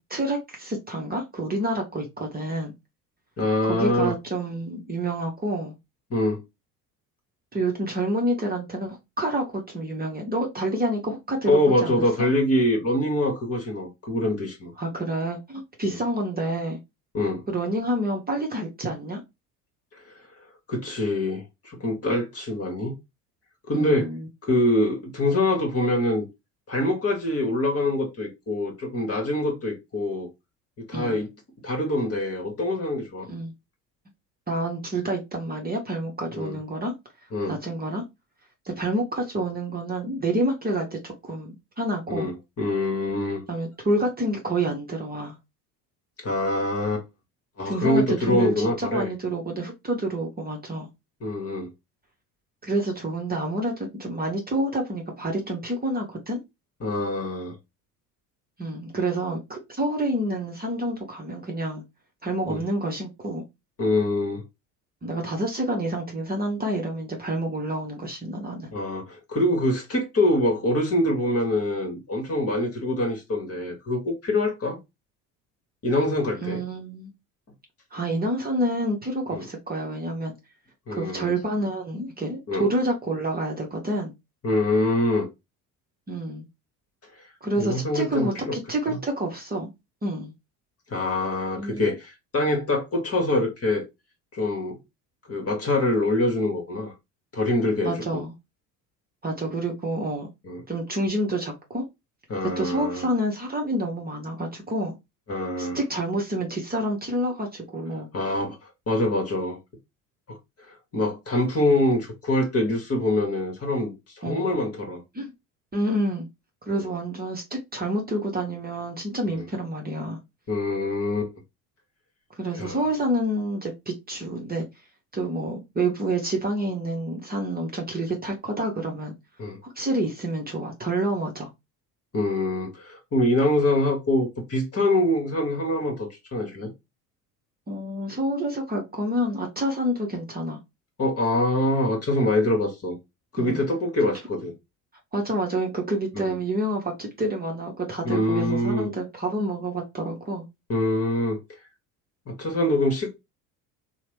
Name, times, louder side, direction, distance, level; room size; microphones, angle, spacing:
voice 1, 0.0-2.7 3.6-5.7 7.5-12.3 14.8-16.8 17.5-19.2 23.7-24.3 30.9-31.2 33.3-33.5 34.5-36.9 37.5-38.0 38.6-42.3 43.5-45.3 47.6-50.9 52.6-56.4 58.6-61.8 62.2-63.4 65.0-68.7 76.4-77.1 77.9-80.3 81.0-84.1 86.1-86.4 87.4-89.7 90.0-90.3 91.6-91.9 97.8-98.3 99.2-100.3 100.7-101.8 102.6-104.9 105.6-108.1 114.2-114.5 115.1-115.3 115.7-116.3 116.7-120.2 122.4-124.7 125.1-129.1 129.6-131.5 137.7-140.6 143.4-143.7 145.1-150.4, right 1 dB, 20° right, 0.9 m, -28 dB
voice 2, 3.4-4.1 6.1-6.4 11.5-14.7 15.9-16.0 17.1-17.4 20.7-22.9 23.7-24.0 24.4-26.2 26.7-30.3 30.8-31.3 31.6-33.3 36.3-36.6 37.3-37.6 42.1-43.4 46.2-47.0 47.6-49.1 51.2-51.7 56.8-57.5 62.5-62.6 63.8-64.4 68.7-74.8 75.8-76.6 79.3-79.4 80.9-81.3 82.5-82.7 84.4-85.3 87.6-88.6 88.9-89.0 90.9-93.8 94.3-94.8 95.3-96.9 97.3-98.2 100.4-100.6 102.3-103.0 105.3-105.8 108.1-108.6 108.9-109.6 110.3-110.4 110.9-115.0 119.3-119.4 120.5-121.3 122.5-122.8 129.4-129.6 132.1-136.7 141.0-143.0 143.3-144.5 146.1-146.4 148.0-148.9 150.7-151.4 152.3-153.1, left 1 dB, 30° left, 1.2 m, -24 dB
2.8 x 2.2 x 3.3 m
hypercardioid pair, 65°, 46 cm